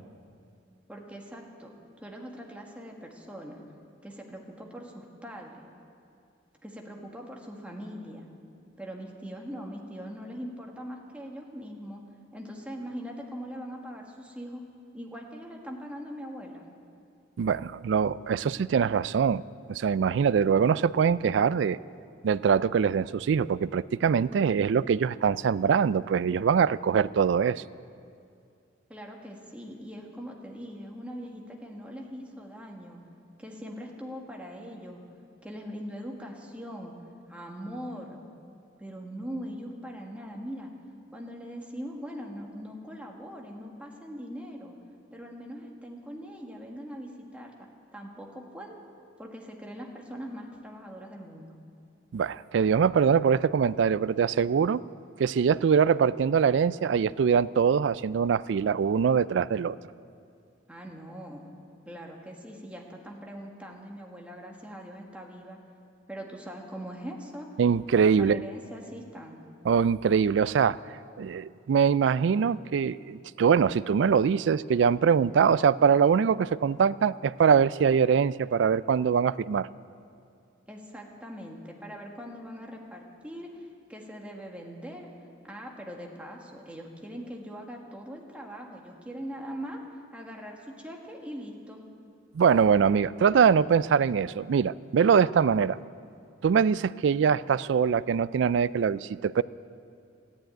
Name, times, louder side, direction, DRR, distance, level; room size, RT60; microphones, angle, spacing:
voice 1, 0.9-3.6 4.0-5.6 6.6-8.2 8.8-12.0 12.3-14.6 14.9-16.6 28.9-33.0 33.4-35.0 35.4-36.9 37.3-38.2 38.8-40.7 41.1-44.7 45.1-48.8 49.2-51.5 60.7-61.5 61.8-65.6 66.1-67.5 68.0-69.4 80.7-85.1 85.4-89.8 90.1-91.8, equal, 5° right, 0 dB, 1.7 m, -41 dB
voice 2, 17.4-19.4 19.7-21.8 22.2-27.6 52.1-54.8 55.2-59.8 67.6-68.4 69.7-70.8 71.2-79.7 92.3-95.8 96.4-99.4, right 6 dB, 70° right, 18 dB, 0.3 m, -23 dB
14.5 x 10.0 x 9.1 m, 2.5 s
head